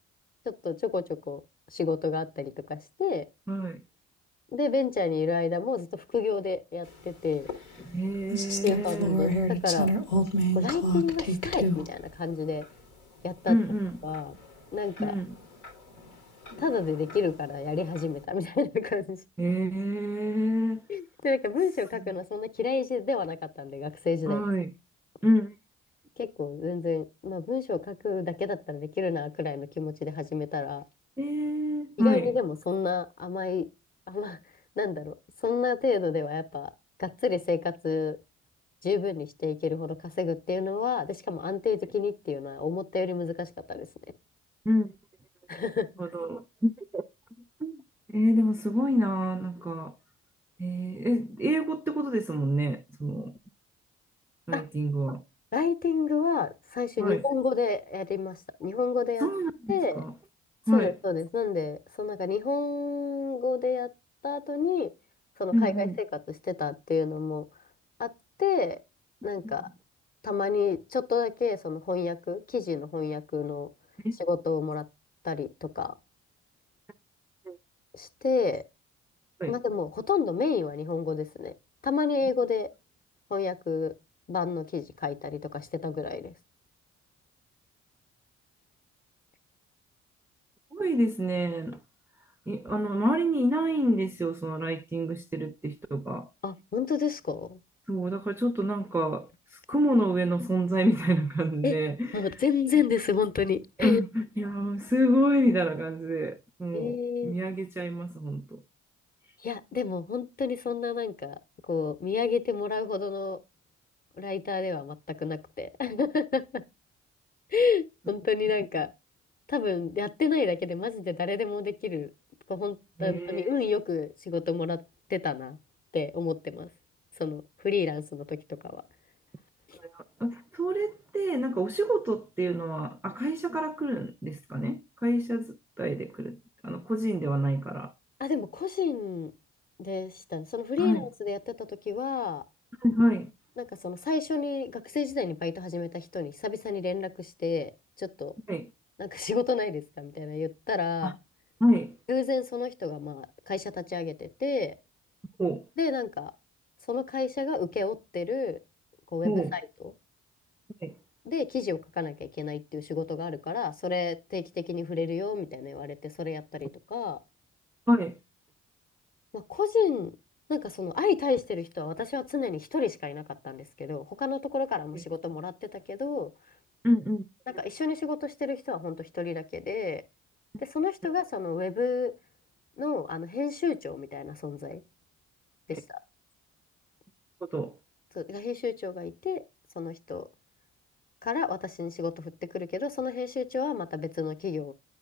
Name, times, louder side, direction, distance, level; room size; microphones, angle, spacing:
voice 1, 0.6-1.4 1.7-3.2 4.5-7.5 8.6-9.3 9.6-9.9 10.5-12.6 13.2-13.6 14.0-14.4 14.7-15.1 16.6-19.2 20.9-24.4 26.2-30.8 32.0-33.7 34.1-34.4 34.8-35.1 35.4-36.7 37.0-38.2 38.8-43.9 45.5-45.9 54.5-54.7 55.5-59.3 59.7-60.0 60.7-63.9 64.2-64.9 65.4-65.9 66.1-67.4 68.0-68.1 68.4-68.8 69.2-69.7 70.2-73.7 74.2-74.8 75.2-75.9 77.9-78.6 79.5-81.5 81.8-82.7 83.3-83.9 84.3-86.3 96.4-97.6 101.6-101.8 102.1-104.0 106.7-107.3 109.4-111.4 111.7-113.4 114.2-116.6 117.5-118.9 119.5-122.1 122.5-124.8 125.1-125.6 125.9-126.7 127.2-128.4 128.6-128.8 129.7-129.8 138.2-139.3 139.8-142.4 143.6-147.7 148.0-148.3 149.0-151.1 152.1-154.7 155.8-156.3 156.9-158.6 159.1-159.9 161.2-167.2 169.3-170.1 170.5-176.3 177.6-180.0 180.7-182.1 182.8-184.8 185.7-186.0 188.1-189.4 189.8-190.2 191.2-194.7, left 5 dB, 25° left, 0.6 m, -30 dB
voice 2, 3.5-3.8 7.8-9.2 13.5-14.0 15.0-15.4 19.4-20.8 21.9-22.0 24.3-24.7 25.2-25.5 31.2-32.3 44.7-44.9 46.0-47.0 47.6-47.8 48.1-49.9 50.6-53.4 54.5-55.2 57.0-57.2 59.2-60.1 60.7-60.9 65.5-66.0 69.4-69.5 74.0-74.2 77.5-77.6 79.4-79.6 90.7-91.8 92.5-96.3 97.9-99.3 99.7-102.3 103.8-108.6 123.0-123.5 129.9-137.9 140.8-141.1 142.8-143.3 148.5-148.7 151.0-151.1 151.6-152.0 155.4-155.6 159.2-159.6 160.8-160.9 167.9-168.2 174.9-175.0 176.8-177.3 181.0-181.1 185.7-185.8 187.5-187.7, equal, 10° right, 0.3 m, -28 dB
sound 1, 7.5-7.6 8.3-11.9 12.6-12.7 13.5-13.6 14.1-14.2 15.0-15.1 15.6-15.7 16.5-17.2 17.7-18.0, equal, 85° left, 0.9 m, -27 dB
9.2 x 4.6 x 2.3 m
hypercardioid pair, 45°, 34 cm